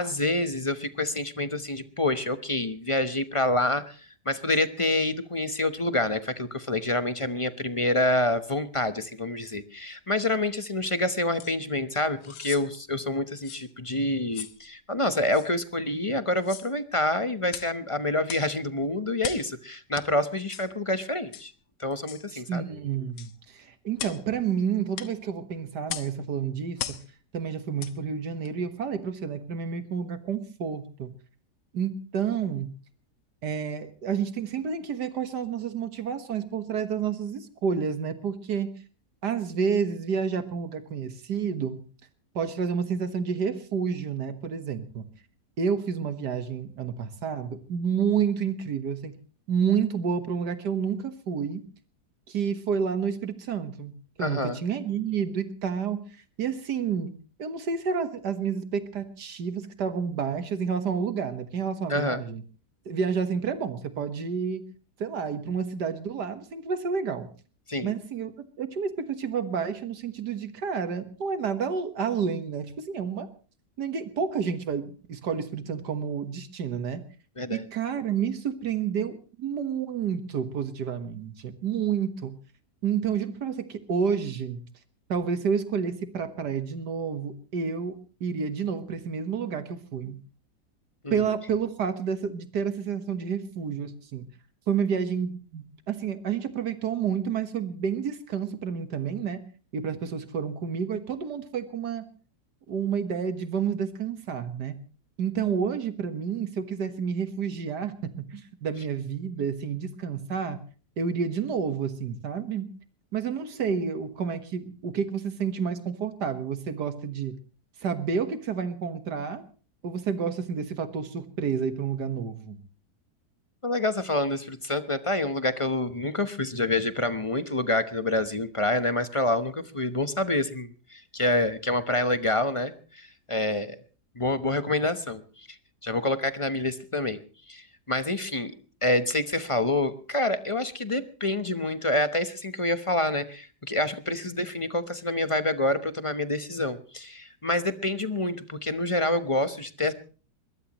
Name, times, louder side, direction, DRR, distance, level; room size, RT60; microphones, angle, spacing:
voice 1, 0.0-21.5 21.8-22.6 54.2-54.6 61.9-62.2 67.7-67.9 77.4-77.7 91.0-91.3 123.6-133.8 134.1-135.6 135.8-137.2 137.5-138.5 138.8-149.9, left 2 dB, 25° left, 11 dB, 0.9 m, -27 dB
sound 1, 11.4-11.6 12.2-12.7 13.4-13.7 14.3-14.6 15.3-15.5 16.4-16.7 17.5-17.7 18.3-18.5 19.2-19.5 20.0-20.1 20.5-20.7 21.3-21.5 22.1-22.3 23.2-23.3 24.0-24.2 25.0-25.1 25.9-26.1 26.8-27.1 27.8-28.0 28.4-28.5, left 9 dB, 85° left, 1.6 m, -37 dB
voice 2, 22.3-27.0 27.3-31.1 31.7-32.7 33.4-38.8 39.2-41.8 42.4-45.0 45.6-49.2 49.5-51.6 52.3-56.0 56.4-62.4 62.9-64.7 65.0-67.3 67.8-68.3 68.6-73.3 73.8-77.0 77.5-82.4 82.8-84.6 85.1-90.2 91.1-94.3 94.7-99.4 99.7-102.1 102.7-104.8 105.2-110.6 111.0-112.7 113.1-117.4 117.8-119.4 119.8-122.6, right 6 dB, 80° right, 10 dB, 2.0 m, -30 dB
22.0 x 21.0 x 3.1 m, 0.38 s
omnidirectional pair, 1.8 m